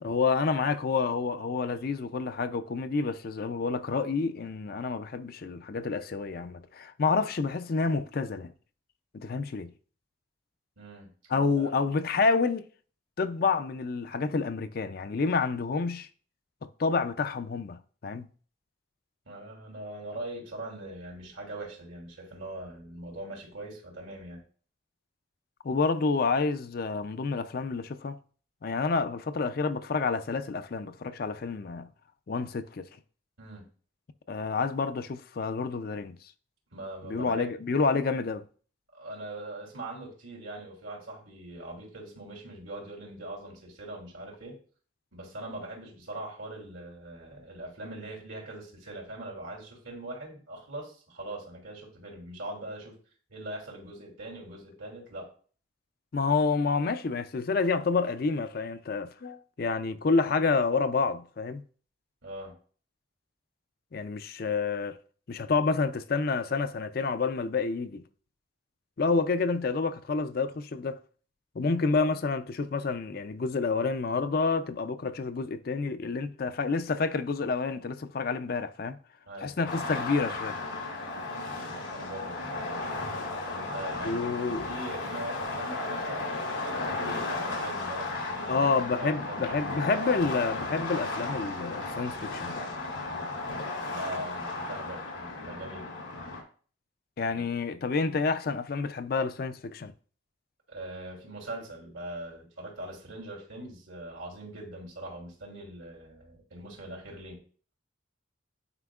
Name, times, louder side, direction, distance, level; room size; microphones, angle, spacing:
voice 1, 0.0-8.5 9.1-9.7 11.3-12.7 13.2-16.1 16.6-18.3 25.6-28.2 28.6-31.9 32.3-32.9 34.3-36.2 37.0-38.4 56.1-61.6 63.9-65.0 65.3-68.0 69.0-71.0 71.6-79.0 79.4-80.6 84.0-84.7 88.5-92.6 97.2-99.9, left 4 dB, 50° left, 0.4 m, -29 dB
voice 2, 10.8-11.1 11.4-11.7 19.2-24.4 33.4-33.6 36.7-37.5 38.9-44.6 45.1-52.9 53.3-55.3 62.2-62.5 79.2-79.6 81.2-83.2 83.4-84.2 84.7-88.7 89.0-90.3 93.9-95.9 97.3-97.4 100.7-107.4, right 1 dB, 85° right, 3.0 m, -41 dB
sound 1, 79.6-96.4, left 2 dB, 90° left, 2.5 m, -35 dB
9.7 x 5.0 x 2.4 m
head